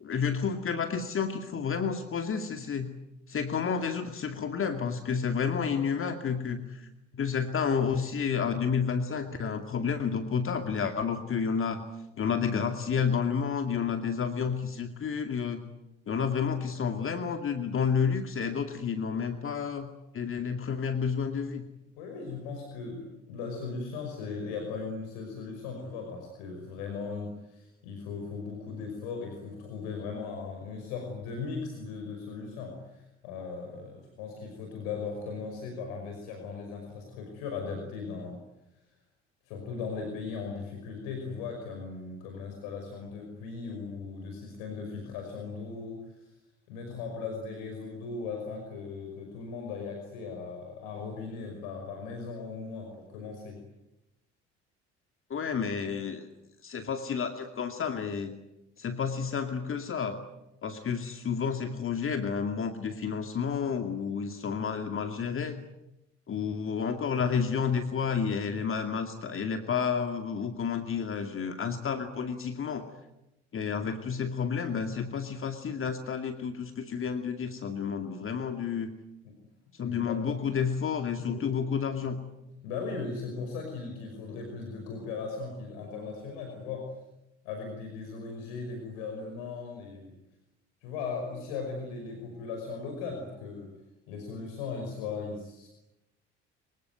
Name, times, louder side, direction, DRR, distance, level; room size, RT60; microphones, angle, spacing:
voice 1, 0.0-2.9 3.3-6.9 7.1-11.8 12.2-15.6 16.1-19.9 20.1-21.6 55.3-56.3 56.6-58.3 58.8-60.2 60.6-65.6 66.3-72.9 73.5-78.9 79.8-82.2, left 6 dB, 35° left, 6 dB, 2.4 m, -30 dB
voice 2, 22.0-38.4 39.5-46.4 46.7-53.6 79.3-79.4 79.8-80.2 81.2-81.6 82.6-86.9 87.4-90.1 90.8-93.7 94.1-95.7, left 4 dB, 65° left, 3 dB, 5.6 m, -38 dB
25.5 x 24.0 x 9.4 m, 0.92 s
figure-of-eight pair, 60°, 35 cm